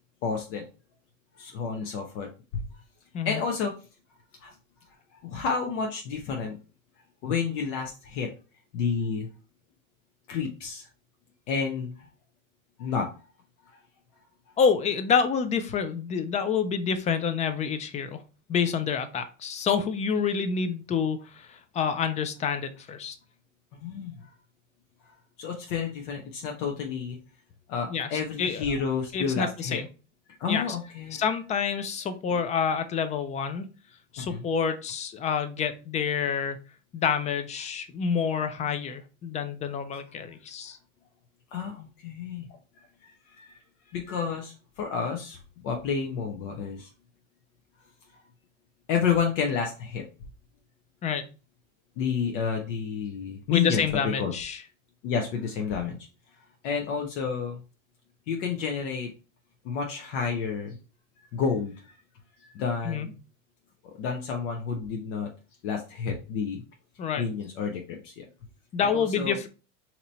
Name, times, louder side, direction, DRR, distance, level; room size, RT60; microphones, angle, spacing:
voice 1, 0.2-0.7 1.4-2.6 3.2-3.8 4.4-4.5 5.2-6.6 7.2-8.3 8.7-9.3 10.3-10.9 11.5-12.1 12.8-13.1 23.7-24.3 25.0-27.2 27.7-29.8 30.4-31.2 34.2-34.4 41.5-42.5 43.0-43.6 43.9-45.4 45.6-46.9 48.9-50.1 52.0-54.3 55.0-56.0 56.6-57.6 58.3-59.1 59.6-60.8 61.3-61.9 62.5-63.1 63.8-65.3 65.6-66.6 67.2-68.3 68.8-69.4, left 6 dB, 65° left, 2 dB, 0.8 m, -30 dB
voice 2, 14.6-18.2 18.5-23.2 27.9-28.6 29.1-29.9 30.5-30.7 31.1-33.7 34.1-36.6 36.9-40.8 51.0-51.3 53.5-54.6 62.8-63.1 67.0-67.2 68.7-69.5, left 6 dB, 20° left, 11 dB, 0.3 m, -28 dB
2.9 x 2.7 x 4.2 m, 0.33 s
supercardioid pair, 110°, 40 cm